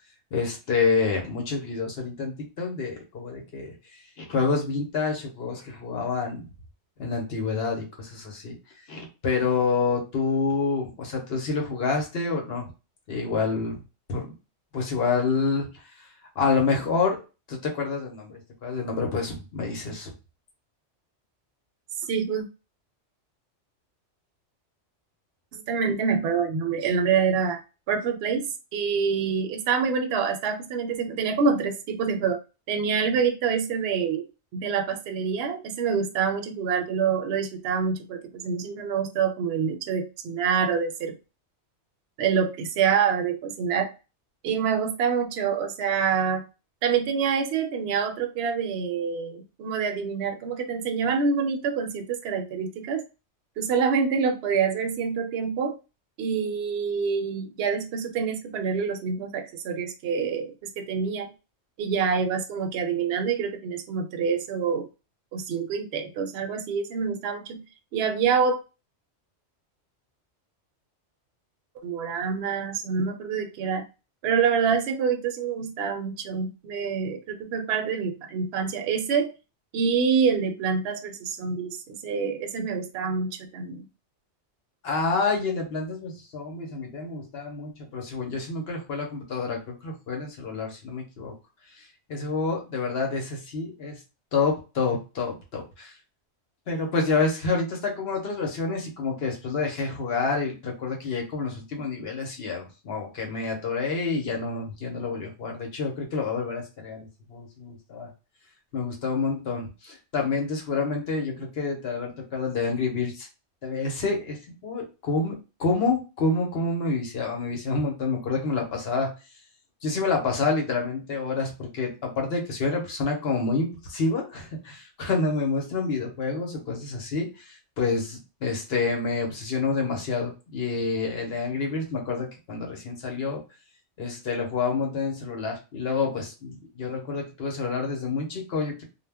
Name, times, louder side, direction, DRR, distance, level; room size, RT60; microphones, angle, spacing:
voice 1, 0.3-3.7 4.2-6.5 7.0-8.5 8.9-12.7 13.1-13.8 14.1-14.3 14.7-15.7 16.4-17.2 17.5-20.1 84.8-91.3 92.1-93.9 94.3-95.9 96.7-108.1 108.7-113.3 113.6-115.3 115.6-119.1 119.8-127.5 127.8-133.4 134.0-138.8, left 4 dB, 65° left, 1 dB, 0.9 m, -28 dB
voice 2, 22.1-22.4 25.5-27.6 27.9-28.5 28.7-32.4 32.7-34.2 34.5-41.1 42.2-43.9 44.4-46.4 46.8-53.0 53.6-55.8 56.2-61.3 61.8-64.9 65.3-67.6 67.9-68.6 71.8-73.8 74.2-79.3 79.7-83.8, right 6 dB, 70° right, 5 dB, 0.8 m, -26 dB
2.2 x 2.0 x 3.4 m, 0.29 s
omnidirectional pair, 1.2 m